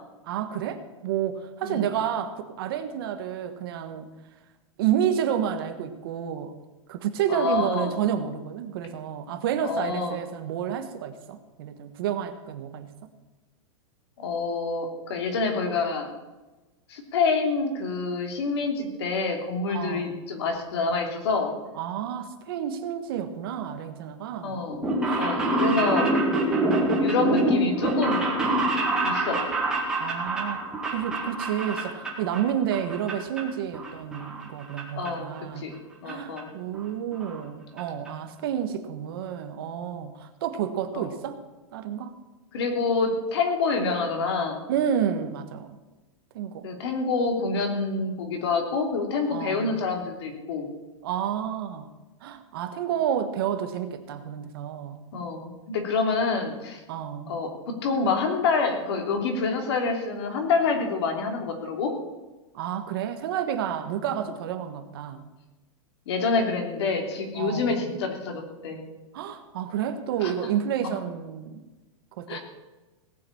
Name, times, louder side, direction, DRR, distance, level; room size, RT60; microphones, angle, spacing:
voice 1, 0.3-4.1 4.8-6.5 6.9-12.9 19.7-20.2 21.8-24.6 25.0-26.4 30.0-35.7 36.0-41.4 41.7-42.1 44.7-45.7 46.3-46.7 49.3-49.8 51.0-51.9 52.2-55.0 56.9-57.3 62.5-65.2 67.3-67.9 69.1-71.6 72.2-72.4, right 9 dB, 45° right, 8 dB, 1.4 m, -30 dB
voice 2, 7.3-7.9 9.6-10.2 14.2-16.1 16.9-21.5 24.4-24.8 25.2-26.1 27.0-28.3 29.0-29.5 35.0-36.5 40.9-41.1 42.5-44.6 46.6-50.7 55.1-56.8 57.3-57.5 57.8-61.9 64.0-64.2 66.1-68.8 70.2-70.3 70.8-70.9 72.3-72.4, left 4 dB, 55° left, 3 dB, 3.2 m, -27 dB
sound 1, 24.7-32.4 32.7-33.4 33.7-34.8 35.1-35.2 36.1-36.2 36.4-36.5 36.7-36.8 37.1-37.4 37.8-37.9 38.1-38.2, right 1 dB, 5° right, 2.2 m, -26 dB
18.0 x 7.0 x 8.6 m, 1.1 s
supercardioid pair, 175°, 17 cm